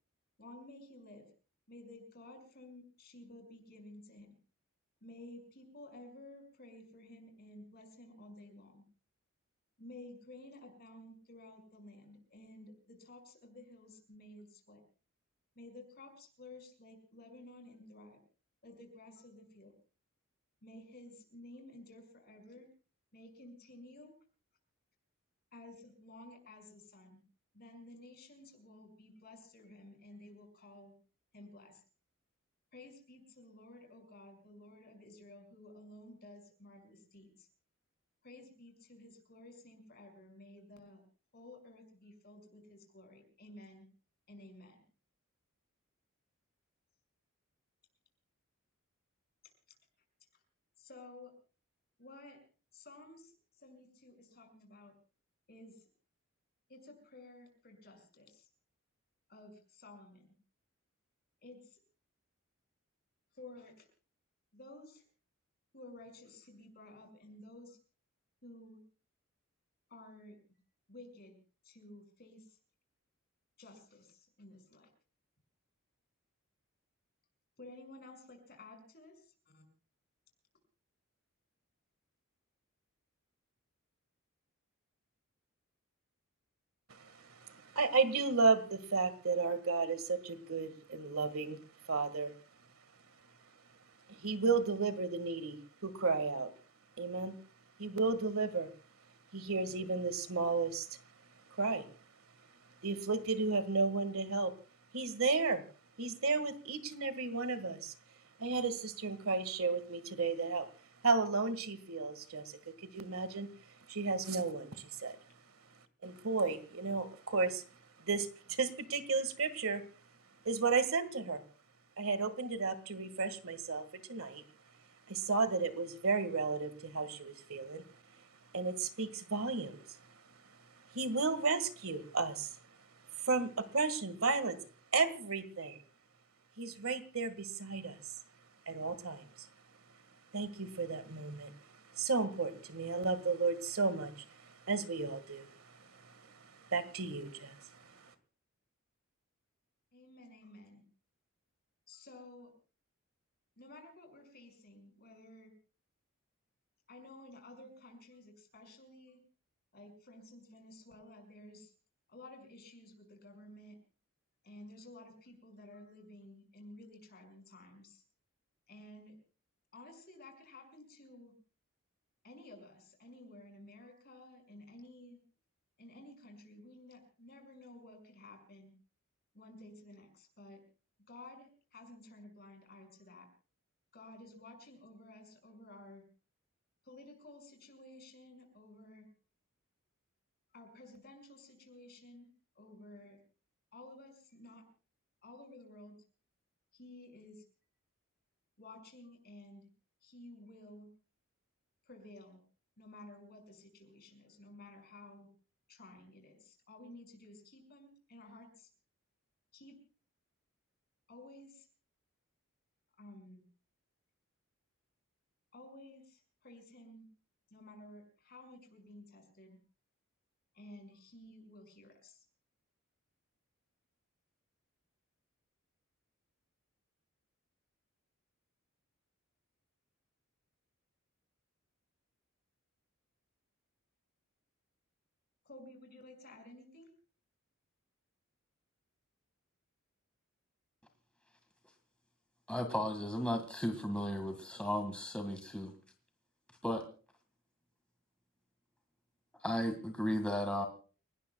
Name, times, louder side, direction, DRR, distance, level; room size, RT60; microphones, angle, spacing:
voice 1, 0.4-1.3 1.7-4.3 5.0-8.8 9.8-14.8 15.6-18.2 18.6-19.7 20.6-22.7 23.1-24.1 25.5-27.2 27.5-30.9 31.3-31.8 32.7-37.5 38.2-41.0 41.3-43.9 44.3-44.8 49.7-49.8 50.3-50.4 50.8-51.3 52.0-52.4 52.7-54.9 55.5-55.9 56.7-58.5 59.3-60.3 61.4-61.8 63.3-63.9 64.5-65.1 65.7-67.8 68.4-68.8 69.9-70.6 70.9-71.4 71.6-72.6 73.6-74.9 77.6-79.6 149.9-150.8 151.9-152.5 153.6-155.5 156.9-159.2 159.7-161.7 162.1-163.8 164.4-168.0 168.7-169.2 169.7-171.3 172.2-175.2 175.8-178.7 179.3-180.6 181.1-183.3 183.9-186.0 186.8-189.1 190.5-192.3 192.5-193.2 193.7-194.6 195.2-196.0 196.7-197.4 198.6-199.6 200.0-200.9 201.9-202.4 202.8-205.3 205.7-208.7 209.5-209.8 211.1-211.7 213.0-213.4 215.5-217.1 217.5-219.6 220.5-222.2 235.4-236.9, left 2 dB, 50° left, 4 dB, 6.0 m, -54 dB
voice 2, 86.9-92.4 94.1-96.5 97.0-97.4 97.8-98.7 99.3-101.0 101.5-101.9 102.8-104.5 104.9-105.6 106.0-107.9 108.4-115.4 116.0-119.8 120.4-121.4 122.0-124.4 125.1-132.8 133.0-134.6 134.9-135.8 136.6-138.2 138.7-139.5 140.3-148.1, right 4 dB, 75° right, 12 dB, 1.7 m, -34 dB
voice 3, 242.5-245.7 246.6-246.9 249.4-250.7, left 1 dB, 5° left, 4 dB, 1.8 m, -35 dB
29.5 x 18.5 x 2.3 m, 0.37 s
head